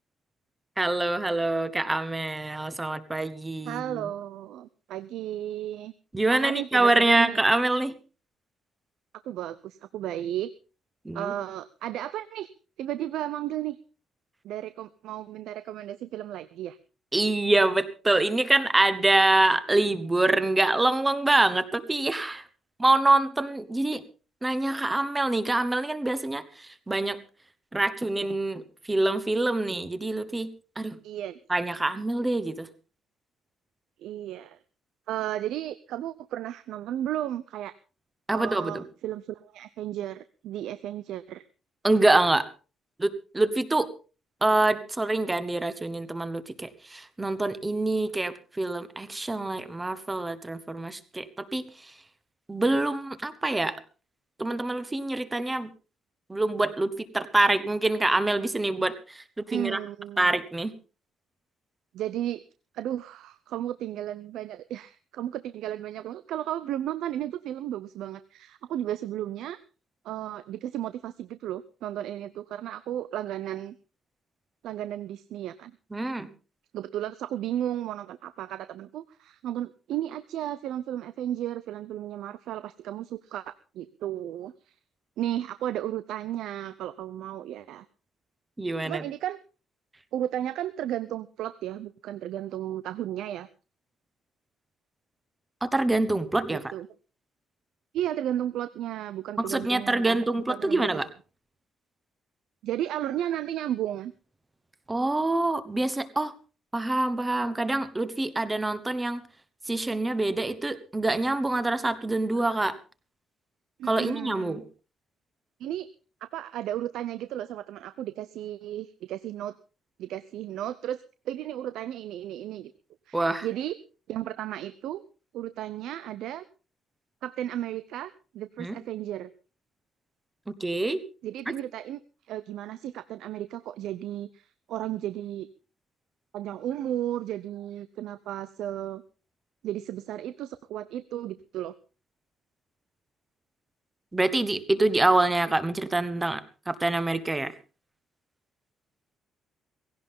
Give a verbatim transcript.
Halo halo Kak Amel, selamat pagi. Halo, pagi. Gimana Semangat nih di kabarnya depan. Kak Amel nih? Aku bagus, aku baik. Hmm. Uh, ada apa nih? Tiba-tiba manggil nih. Dari mau minta rekomendasi film lagi ya? Iya betul, ini kan ada libur nggak long-long banget, tapi ya mau nonton. Jadi nanya Kak Amel nih, Kak Amel ini kan biasanya banyak racunin film-film nih. Jadi lebih, aduh, Iya, tanya Kak Amel deh gitu. iya. Uh, jadi kamu pernah nonton belum kayak Apa tuh, apa uh, tuh? film-filmnya Avenger, The Avenger? Enggak, enggak. Lut- Lutfi tuh eh, sering kan diracunin teman Lutfi kayak nonton ini kayak film action like Marvel lah, Transformers kayak tapi belum apa ya, teman-teman Lutfi nyeritanya belum buat Lutfi tertarik. Mungkin Kak Amel bisa nih buat Lutfi ngerasa Hmm, tertarik nih. jadi, aduh, kamu ketinggalan banyak. Kamu ketinggalan banyak banget. Kalau kamu belum nonton, ini tuh film bagus banget. Aku juga sebelumnya uh, dikasih motivasi gitu loh nonton ini tuh karena aku langganan langganan Disney ya kan. Hmm. Kebetulan terus aku bingung mau nonton apa. Kata temanku, nonton ini aja film-film Avenger, film-filmnya Marvel, pasti kamu suka gitu. Nih, aku ada urutannya kalau kamu mau ya. Cuman Gimana? ini kan urutannya kan tergantung plot ya, bukan tergantung tahunnya ya. Oh, tergantung plot ya, Kak? Gitu. Iya, tergantung plotnya, bukan Maksudnya tergantung tergantung plot tuh gimana, kategori. Kak? Jadi alurnya nanti nyambung. Oh, biasa. Oh, paham, paham. Kadang Lutfi ada nonton yang seasonnya beda itu nggak nyambung antara satu dan dua, Kak. Kalau ini nyambung. Hmm. Ini apa ada urutannya gitu loh sama teman aku dikasih dikasih note, dikasih note terus ini nih urutannya ini ini ini gitu. Wah. Jadi yang pertama itu urutannya ada Captain America The First Hmm? Avenger. Oke. Jadi itu ceritain uh, gimana sih Captain America kok jadi orang jadi panjang umur, jadi kenapa se jadi sebesar itu, sekuat itu gitu loh. Berarti di, itu di awalnya, Kak, menceritakan tentang Captain America ya?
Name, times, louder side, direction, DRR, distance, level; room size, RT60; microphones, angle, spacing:
voice 1, 0.8-4.0 6.1-7.9 11.0-11.3 17.1-22.4 22.8-24.0 24.4-26.4 26.9-27.2 27.7-28.6 28.9-30.5 30.8-31.0 31.5-32.7 38.3-38.8 41.8-42.5 43.0-43.9 44.4-51.6 52.5-53.8 54.4-55.7 56.3-59.8 60.2-60.7 75.9-76.3 88.6-89.0 95.6-96.6 99.4-101.1 104.9-106.3 106.7-109.2 109.7-112.8 113.9-114.6 123.1-123.4 128.6-128.8 130.6-131.0 144.1-146.4 146.7-147.5, right 2 dB, 10° right, 13 dB, 1.1 m, -25 dB
voice 2, 3.6-5.9 6.3-7.4 9.2-10.5 11.1-12.5 12.8-13.8 14.4-16.8 31.0-31.4 34.0-34.6 35.1-37.8 38.3-41.4 59.5-60.4 61.9-62.4 62.7-69.6 70.0-73.8 74.6-75.7 76.7-84.7 85.2-87.9 88.8-89.4 90.1-93.5 96.5-96.9 97.9-100.2 100.5-101.0 102.6-104.1 113.8-114.6 115.6-115.9 116.2-119.5 120.0-122.7 123.1-123.8 124.1-125.0 125.3-126.5 127.2-129.3 131.2-132.0 132.3-135.5 136.3-139.0 139.6-141.7, right 12 dB, 75° right, 14 dB, 0.7 m, -34 dB
17.5 x 17.0 x 3.7 m, 0.34 s
cardioid pair, 180°, 0 cm